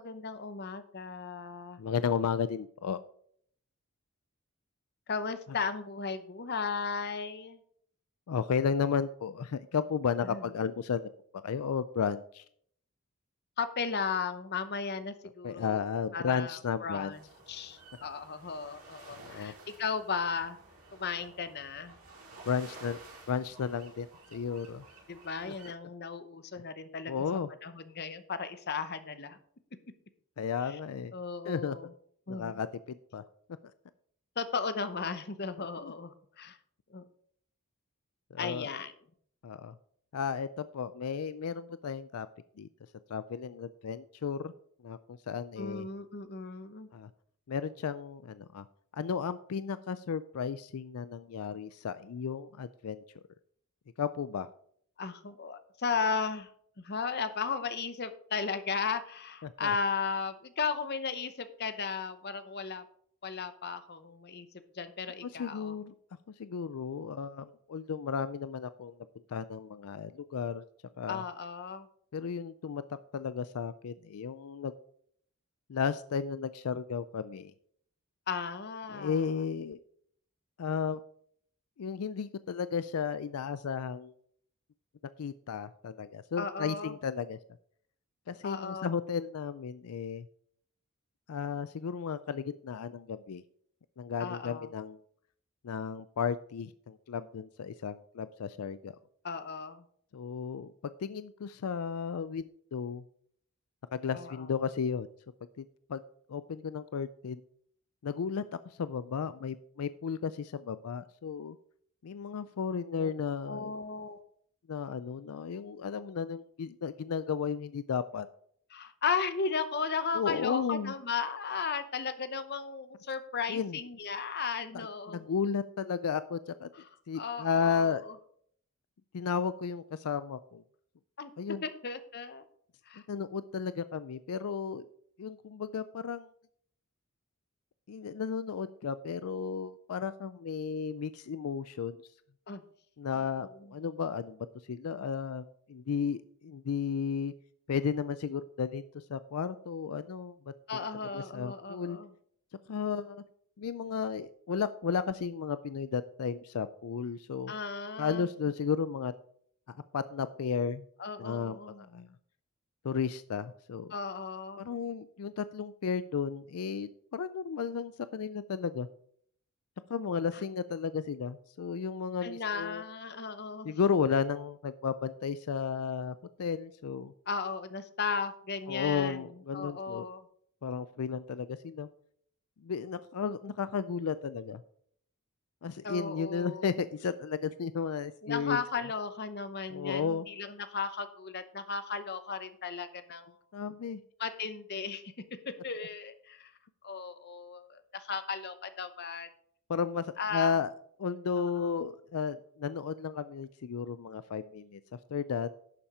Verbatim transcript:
Magandang umaga. Magandang umaga din po. Kamusta Ah. ang buhay-buhay? Okey lang naman po. Ikaw po ba nakapag-almusal na po ba kayo o brunch? Kape lang, mamaya na Kape, siguro ah, para brunch na brunch. brunch. Oo, oo. Oo. Ikaw ba, kumain ka na? Brunch na brunch na lang din siguro. 'Di ba, 'yan ang nauuso na rin talaga sa Oo. panahon ngayon para isahan na lang. Kaya nga, eh. Oo, hmm. Nakakatipid pa. Totoo naman, oo. Hmm. Ah, Ayan. oo. Ah, eto po, may meron po tayong topic dito sa travel and adventure na kung saan, eh, Hmm, mm. ah, meron siyang ano, ah, ano ang pinaka-surprising na nangyari sa iyong adventure? Ikaw po ba? Ako sa ha, wala pa akong maisip talaga. Ah, ikaw kung may naisip ka na parang wala wala pa akong maisip diyan, pero Ako ikaw? siguro ako siguro, ah, although marami naman akong napuntahan ng mga lugar tsaka Oo. pero yung tumatak talaga sa'kin, eh, yung nag last time na nag-Siargao kami. Ah. Eh, ah, yung hindi ko talaga siya inaasahang nakita talaga, surprising Oo. talaga siya. Kasi nung sa Oo. hotel namin, eh, ah, siguro mga kalagitnaan ng gabi, nanggaling kami Oo. ng ng party, ng club dun sa isang club sa Siargao. Oo. So, pagtingin ko sa window, naka-glass window Oo. kasi yun. So, pagti pag-open ko ng curtain, nagulat ako sa baba, may may pool kasi sa baba. So, may mga foreigner na Oh. na ano, na yung alam mo na, yung gi na ginagawa yung hindi dapat. Ay naku, nakakaloka Oo. naman. Talaga namang As in, surprising 'yan, na oo. nagulat talaga ako tsaka di si ah, Oo. tinawag ko yung kasama ko. Ayun. As in nanood talaga kami, pero yung kumbaga parang Hindi, nanonood ka pero para kang may mixed emotions Ay, na kung oo. ano ba, ano ba 'to sila, ah, hindi hindi puwede naman sigurong dalhin 'to sa kwarto o ano, ba't do'n Oo, talaga sa oo, pool. oo. Tsaka may mga wala wala kasing mga Pinoy that time sa pool. So, Ah. halos dun siguro mga apat na pair na mga Oo. turista. So, Oo. parang yung tatlong pair dun, eh, parang normal lang sa kanila talaga. Tsaka mga lasing na talaga sila. So, yung mga Hala, mismong oo. siguro wala ng nagbabantay sa hotel. So Ah, oo, na staff, Oo, ganyan. gano'n po. Oo. Parang free lang talaga sila. Be nakaka nakakagulat talaga. As in, yun na Oo. isa talaga din yung mga experience ko. Nakakaloka naman 'yan. Oo. Hindi lang nakakagulat, nakakaloka rin talaga ng Grabe. matindi. Oo, nakakaloka naman. Parang masa Ah ah, oo. although, ah, nanood lang kami like siguro mga five minutes. After that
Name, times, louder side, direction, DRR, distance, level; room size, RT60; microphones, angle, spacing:
voice 1, 0.0-1.8 5.1-7.6 10.2-10.4 13.6-15.8 16.1-17.2 17.5-20.6 20.9-21.9 25.1-27.1 27.6-29.4 30.6-30.8 31.1-31.9 32.3-32.6 34.4-36.6 36.9-37.1 38.4-38.9 45.6-46.9 55.0-56.5 56.8-62.8 63.2-64.5 64.7-65.8 71.1-71.9 78.3-79.3 86.4-87.0 88.4-89.0 94.2-94.7 99.2-99.8 104.1-104.5 112.7-113.1 113.4-114.2 118.7-125.3 127.1-128.1 131.2-131.3 131.6-132.4 132.9-133.0 142.5-142.6 143.6-143.7 150.7-152.1 157.5-158.3 161.0-161.9 163.9-164.6 172.2-173.8 177.3-179.2 179.5-180.2 185.8-186.7 188.2-193.4 194.2-195.1 195.6-196.5 196.8-199.3 200.2-200.6 201.4-201.7, left 5 dB, 45° left, 11 dB, 0.8 m, -35 dB
voice 2, 1.8-3.0 8.3-12.4 15.4-17.1 19.2-19.5 22.5-23.0 23.3-24.8 27.1-27.5 30.4-31.1 31.4-31.8 32.3-33.2 35.8-35.9 38.3-38.7 39.4-39.7 40.1-42.3 42.6-42.7 43.1-44.5 44.8-45.9 46.9-47.1 47.5-48.6 48.9-53.0 54.0-54.5 59.4-59.7 65.2-65.9 66.4-68.9 69.3-70.6 71.0-71.2 72.1-72.8 73.1-74.7 75.7-77.5 78.9-79.8 80.6-81.0 81.8-84.1 85.2-87.4 88.3-90.3 91.3-93.4 94.0-95.0 95.6-98.9 100.1-100.7 101.0-103.0 103.9-105.1 105.6-105.7 105.9-106.0 106.3-107.4 108.0-111.6 112.0-113.7 114.7-118.3 120.1-120.9 123.5-123.8 124.7-126.7 127.1-128.1 129.1-130.6 131.4-131.6 133.1-134.9 135.2-136.3 137.9-142.0 143.0-147.3 147.7-148.8 149.1-150.4 151.1-152.0 152.7-153.2 153.6-157.5 158.0-159.1 159.9-160.8 161.2-162.1 162.8-163.9 164.6-168.9 169.9-172.8 173.6-177.1 178.7-180.1 180.6-181.9 182.6-184.6 185.6-188.6 189.7-190.3 193.5-194.0 199.7-200.7 201.0-204.8 205.1-205.5, left 6 dB, 80° left, 14 dB, 0.4 m, -33 dB
sound 1, 17.1-25.7, right 2 dB, 80° right, 5.3 m, -53 dB
11.0 x 7.1 x 4.9 m, 0.63 s
head